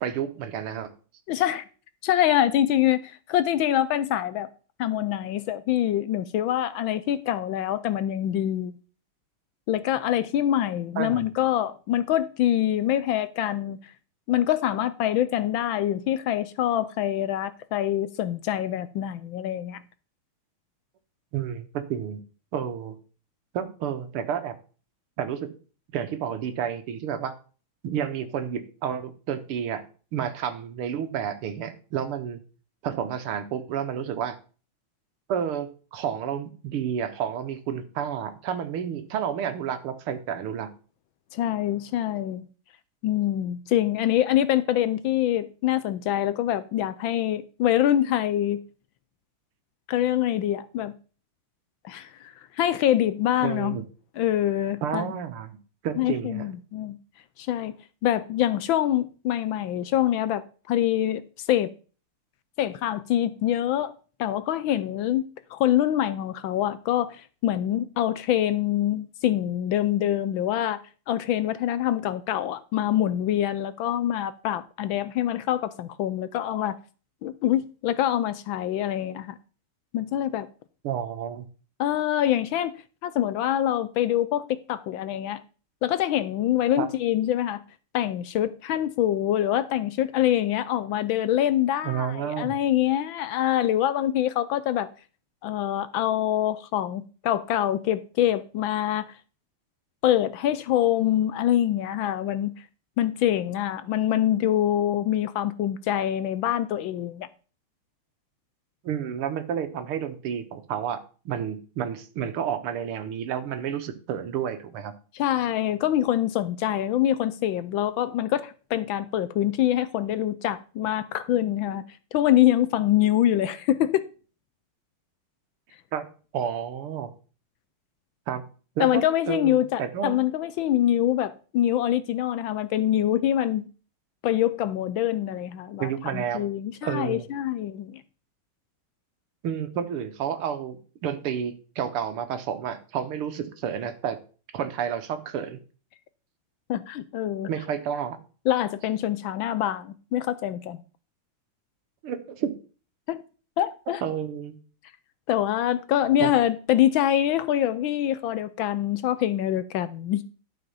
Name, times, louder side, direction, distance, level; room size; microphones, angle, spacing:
voice 1, 0.0-0.9 11.0-11.3 21.3-22.2 22.5-23.0 23.5-24.6 25.2-25.5 25.9-27.3 27.8-29.8 30.1-32.4 32.8-34.4 35.3-40.7 53.4-53.9 54.8-55.6 55.8-56.5 80.8-81.5 86.8-86.9 91.8-92.6 108.8-114.9 125.9-126.1 126.3-127.1 128.3-128.4 128.8-130.2 135.8-136.4 136.8-137.3 139.4-144.2 144.5-145.6 147.5-148.2 152.0-152.6 154.0-154.6 156.2-156.3, right 8 dB, 80° right, 2.0 m, -30 dB
voice 2, 1.3-1.6 2.0-4.5 4.8-8.8 9.7-13.8 14.3-19.8 41.3-42.5 43.0-48.6 49.9-50.9 51.8-53.8 54.2-55.1 56.0-57.0 57.4-57.7 58.0-61.7 62.6-63.9 64.2-65.3 65.5-70.8 71.1-76.8 77.2-79.3 79.9-80.5 81.8-82.7 83.0-85.4 85.8-87.6 87.9-94.9 95.4-99.1 100.0-102.6 103.0-107.3 115.1-121.8 122.1-124.0 128.8-133.7 134.2-138.0 146.7-147.5 148.5-150.8 153.1-153.2 153.6-154.0 155.3-160.2, left 12 dB, 75° left, 1.2 m, -25 dB
11.5 x 5.1 x 5.5 m
omnidirectional pair, 2.4 m